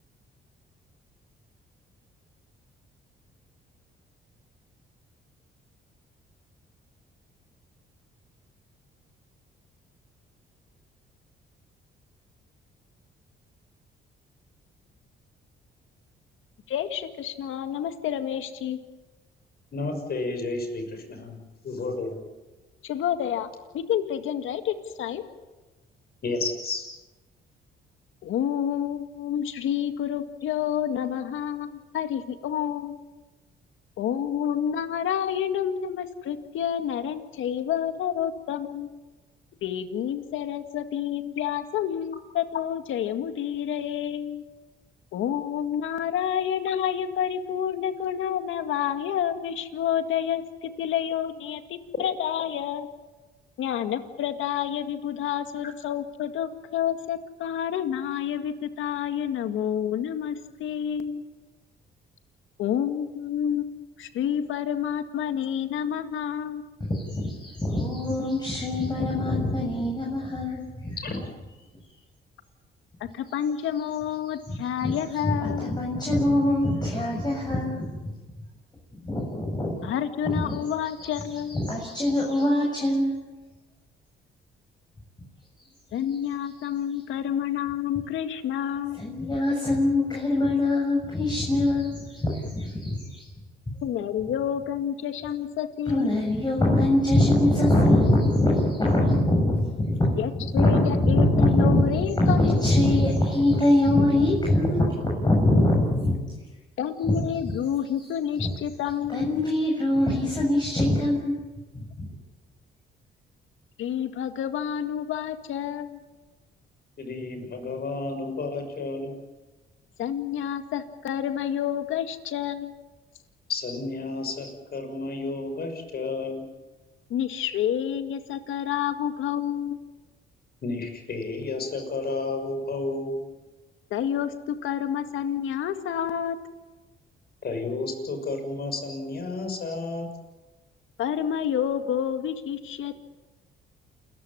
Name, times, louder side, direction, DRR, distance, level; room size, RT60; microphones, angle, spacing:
voice 1, 16.7-18.8 22.8-25.2 28.2-33.0 34.0-38.9 39.6-44.4 45.1-52.9 53.6-61.2 62.6-66.6 73.1-75.7 79.8-81.6 85.9-89.0 93.8-96.2 100.2-102.8 106.8-109.5 113.8-116.0 120.0-122.7 127.1-129.8 133.9-136.4 141.0-143.0, left 9 dB, 80° left, 8 dB, 2.0 m, -29 dB
voice 2, 19.7-21.4 21.6-22.2 26.2-26.9 71.0-71.1 117.0-119.2 123.5-126.4 130.6-133.3 137.4-140.1, left 3 dB, 50° left, 6 dB, 6.3 m, -31 dB
voice 3, 66.9-71.0 73.7-73.8 74.3-78.1 78.9-79.9 80.2-80.6 80.8-83.1 85.6-85.7 85.9-86.0 86.6-86.7 88.9-93.3 95.9-106.4 108.4-108.6 109.1-111.3 111.7-112.1, left 1 dB, 20° left, -2 dB, 7.2 m, -23 dB
28.5 x 15.0 x 9.7 m, 1.2 s
cardioid pair, 90°, 20 cm